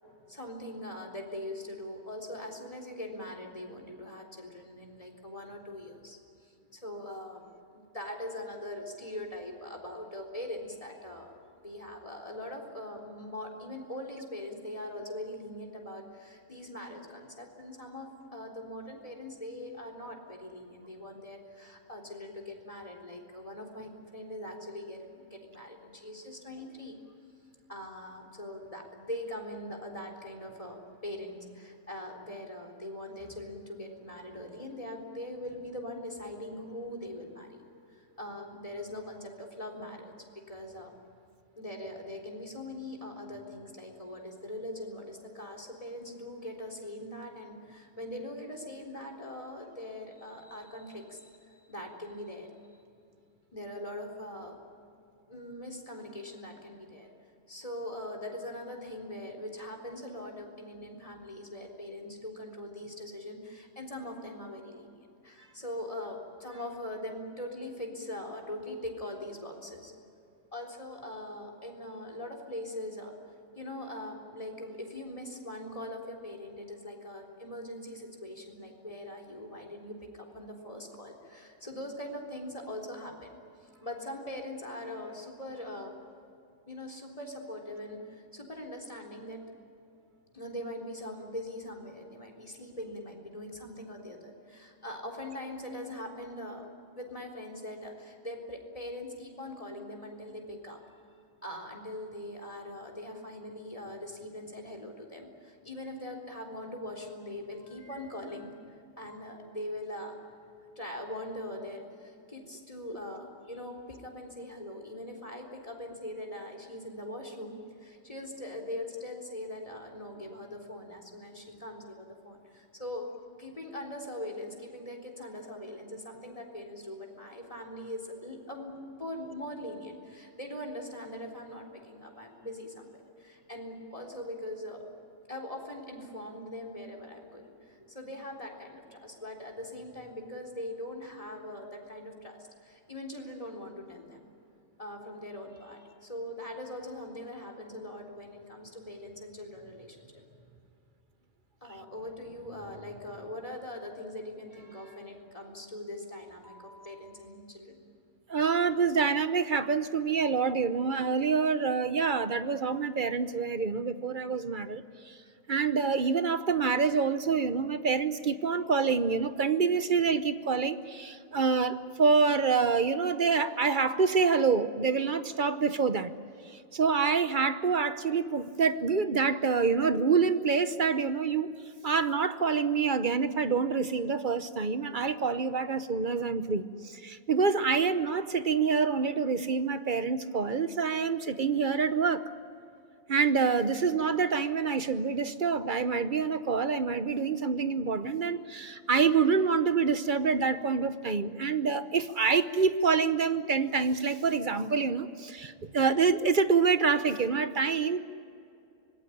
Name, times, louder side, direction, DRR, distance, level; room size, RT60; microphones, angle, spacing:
voice 1, 0.3-7.4 7.7-27.0 27.7-37.6 37.9-40.1 40.5-40.9 41.6-52.5 53.5-54.6 55.3-57.1 57.5-65.0 65.2-69.9 70.5-73.2 73.6-83.3 83.6-85.9 86.7-89.4 90.3-96.7 97.0-100.8 101.4-110.2 110.8-123.1 123.3-134.8 135.3-144.3 144.8-150.5 151.6-157.8, left 1 dB, 25° left, 3 dB, 3.9 m, -41 dB
voice 2, 158.3-165.2 165.5-176.1 176.7-181.5 181.8-192.2 193.1-208.0, right 5 dB, 45° right, 12 dB, 1.0 m, -27 dB
25.5 x 20.5 x 9.9 m, 2.6 s
omnidirectional pair, 1.3 m